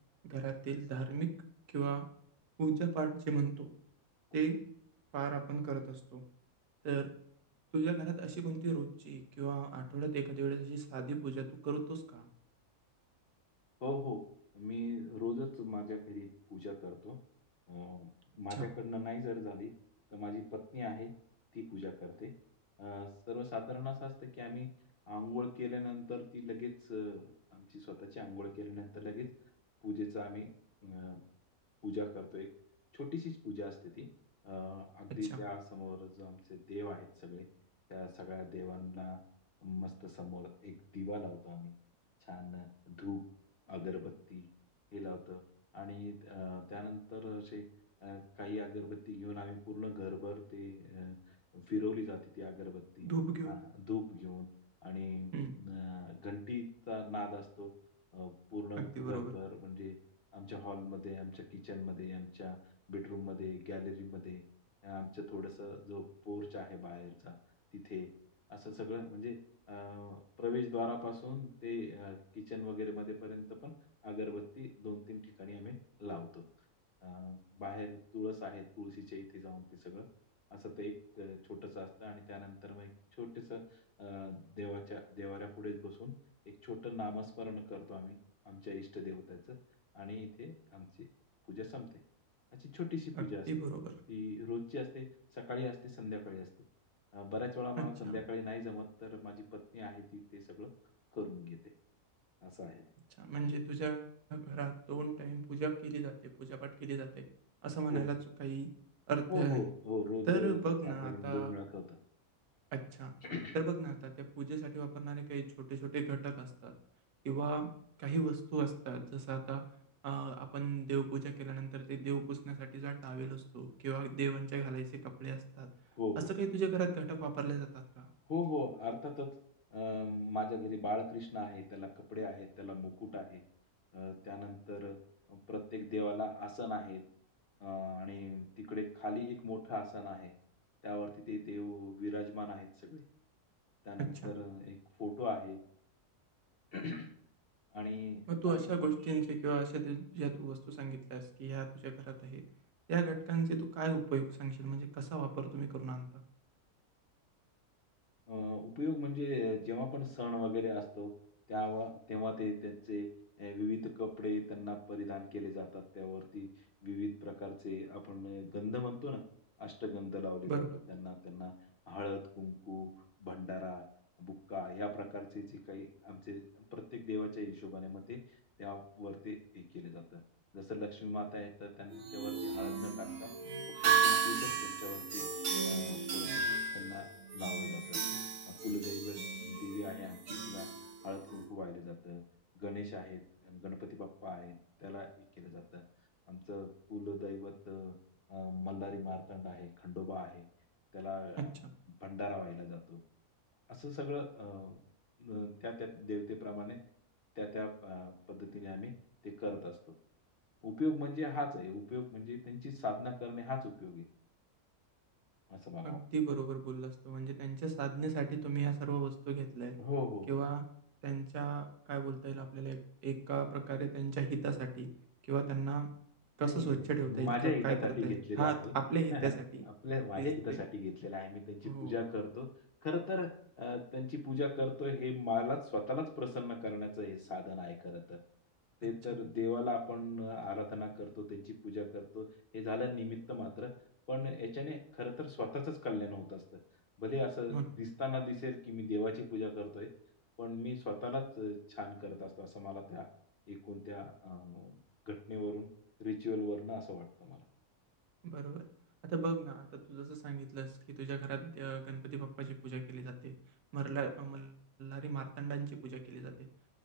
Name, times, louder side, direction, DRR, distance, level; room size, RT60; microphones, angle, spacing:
voice 1, 0.2-1.3 1.7-2.1 2.6-3.7 4.3-4.6 5.1-6.2 6.8-7.1 7.7-12.3 18.5-18.7 35.3-35.4 53.0-53.6 55.3-55.5 58.8-59.3 93.1-93.9 97.8-98.2 103.2-106.1 106.4-107.2 107.6-108.7 109.1-109.7 110.3-111.5 112.7-113.1 113.5-116.7 117.2-117.7 118.0-119.6 120.0-124.9 125.2-125.7 126.3-128.1 144.0-144.3 148.3-152.4 152.9-156.1 170.5-170.7 201.4-201.7 215.8-219.8 220.3-220.6 221.0-224.9 225.3-225.9 226.4-227.8 228.0-229.6 230.2-230.6 231.6-231.9 247.5-247.7 258.2-258.6 259.0-263.3 263.7-264.5 264.8-266.3, right 5 dB, 90° right, 5 dB, 1.4 m, -36 dB
voice 2, 13.8-14.2 14.5-17.2 17.7-18.1 18.4-19.7 20.1-21.1 21.5-22.3 22.8-24.7 25.1-29.3 29.8-30.5 30.8-31.2 31.8-32.5 32.9-34.1 34.4-37.4 37.9-39.2 39.6-41.7 42.3-43.2 43.7-44.5 44.9-45.4 45.7-47.6 48.0-51.2 51.5-53.1 53.5-53.6 53.9-54.5 54.8-57.7 58.1-59.9 60.3-62.6 62.9-64.4 64.8-67.3 67.7-68.1 68.5-69.4 69.7-73.7 74.0-76.4 77.0-80.0 80.5-82.9 83.2-86.1 86.6-88.2 88.5-89.6 89.9-90.9 91.5-91.9 92.6-93.4 94.1-95.1 95.3-96.5 97.1-100.7 101.1-101.6 102.4-102.8 107.9-108.1 109.3-110.6 110.8-111.8 113.2-113.6 125.9-126.3 128.3-129.3 129.7-133.4 133.9-135.0 135.3-137.0 137.6-140.3 140.8-143.0 143.8-145.6 146.7-147.1 147.7-148.3 158.3-161.1 161.5-163.1 163.4-166.5 166.8-169.2 169.6-170.6 170.9-171.5 171.9-172.9 173.2-173.8 174.2-178.2 178.6-180.2 180.5-183.3 183.9-185.3 185.6-186.4 186.7-187.1 187.3-188.0 188.5-190.2 190.5-190.7 191.0-192.2 192.6-194.5 194.8-195.1 195.4-195.8 196.3-197.9 198.3-200.4 200.9-201.5 202.0-203.0 203.7-204.8 205.2-206.8 207.4-208.9 209.2-209.9 210.6-214.1 215.5-216.0 219.8-220.4 226.4-228.7 229.1-229.3 229.8-232.5 232.8-233.3 233.6-238.2 238.8-242.3 242.5-243.7 244.1-246.6 247.0-249.9 250.4-253.1 253.5-254.7 255.1-255.7 256.0-257.4, left 3 dB, 55° left, 4 dB, 0.7 m, -40 dB
sound 1, 181.9-191.4, right 6 dB, 65° right, 1.4 m, -35 dB
6.3 x 4.0 x 5.2 m, 0.66 s
omnidirectional pair, 1.6 m